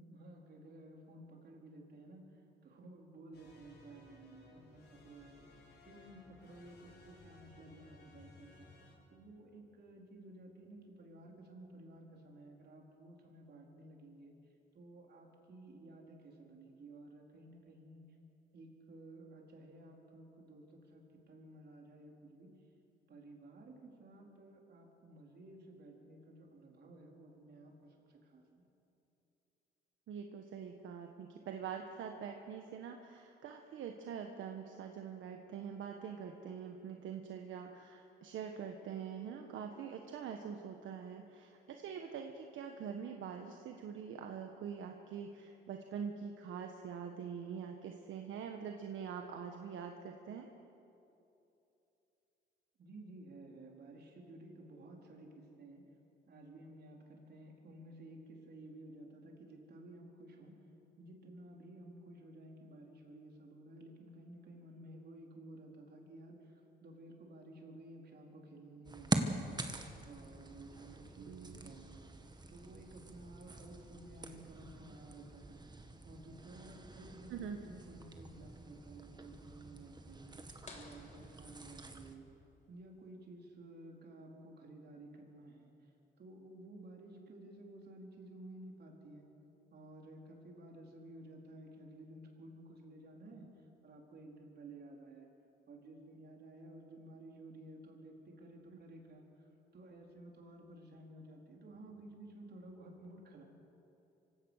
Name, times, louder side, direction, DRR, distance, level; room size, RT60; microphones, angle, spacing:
voice 1, 0.0-8.7 9.1-18.0 18.5-22.5 23.1-28.6 52.8-55.8 56.3-60.6 61.0-72.2 72.5-75.6 76.0-82.3 82.7-89.3 89.7-95.3 95.7-103.4, right 1 dB, 55° right, 0 dB, 4.3 m, -54 dB
sound 1, 3.3-8.9, left 2 dB, 55° left, 6.5 m, -60 dB
voice 2, 30.1-50.5 71.3-71.7 77.3-77.6, right 7 dB, 75° right, 4 dB, 1.4 m, -44 dB
sound 2, 68.8-82.2, right 2 dB, 20° right, 1.7 m, -44 dB
sound 3, 80.7-82.3, left 3 dB, 35° left, 3.4 m, -56 dB
25.0 x 16.5 x 6.5 m, 2.8 s
cardioid pair, 90°, 20 cm